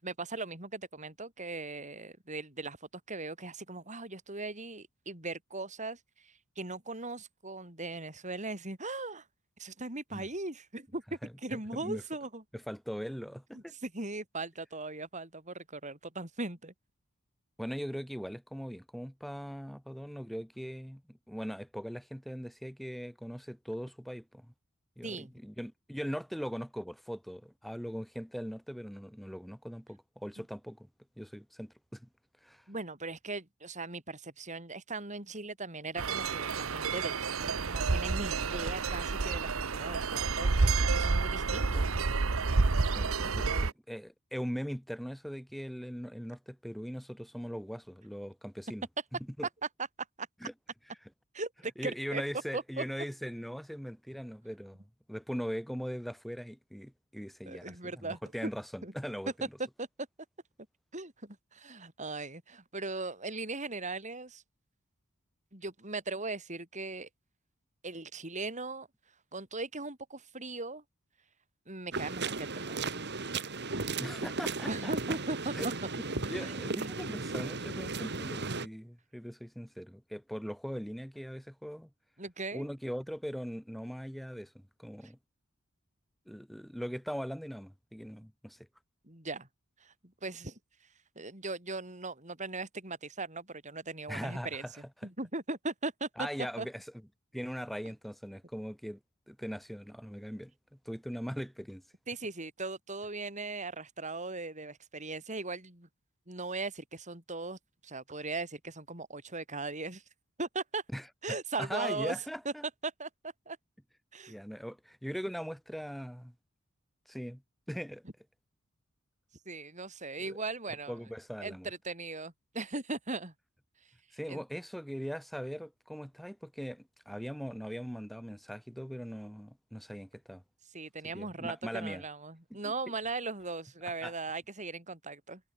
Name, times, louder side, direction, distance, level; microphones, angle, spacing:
voice 1, 0.0-2.8 3.1-9.2 9.6-12.4 13.5-16.7 25.0-25.3 32.7-42.1 43.5-43.7 50.2-50.3 51.3-52.2 52.5-52.8 57.5-58.5 58.8-58.9 59.8-59.9 60.9-64.4 65.5-67.1 67.8-68.9 69.3-70.8 71.7-72.8 74.7-75.7 76.2-77.2 82.2-82.7 89.0-89.5 89.8-89.9 90.2-90.6 91.2-94.6 95.0-96.3 96.6-96.7 102.1-105.9 106.3-110.0 110.4-110.8 111.2-112.2 112.4-112.5 112.8-113.1 113.5-113.6 114.1-114.3 119.5-121.0 121.4-123.3 124.3-124.4 130.7-135.4, right 3 dB, 35° right, 7.7 m, -39 dB
voice 2, 11.5-12.0 12.5-13.7 17.6-24.5 25.0-30.9 31.2-32.1 32.4-32.6 41.7-41.9 42.8-48.8 49.4-49.5 50.4-50.5 51.8-59.3 74.0-75.2 75.5-75.7 76.3-81.9 82.5-85.2 86.3-88.7 94.1-94.7 96.2-96.8 97.3-99.0 99.3-100.5 100.8-101.8 110.9-112.6 114.3-116.3 117.1-117.4 117.7-118.0 120.2-120.4 120.9-121.7 124.1-130.4 131.1-132.0 132.5-132.7 134.0-134.1, equal, ahead, 4.8 m, -40 dB
sound 1, 36.0-43.7, right 4 dB, 75° right, 1.0 m, -29 dB
sound 2, 71.9-78.7, right 3 dB, 55° right, 3.1 m, -35 dB
head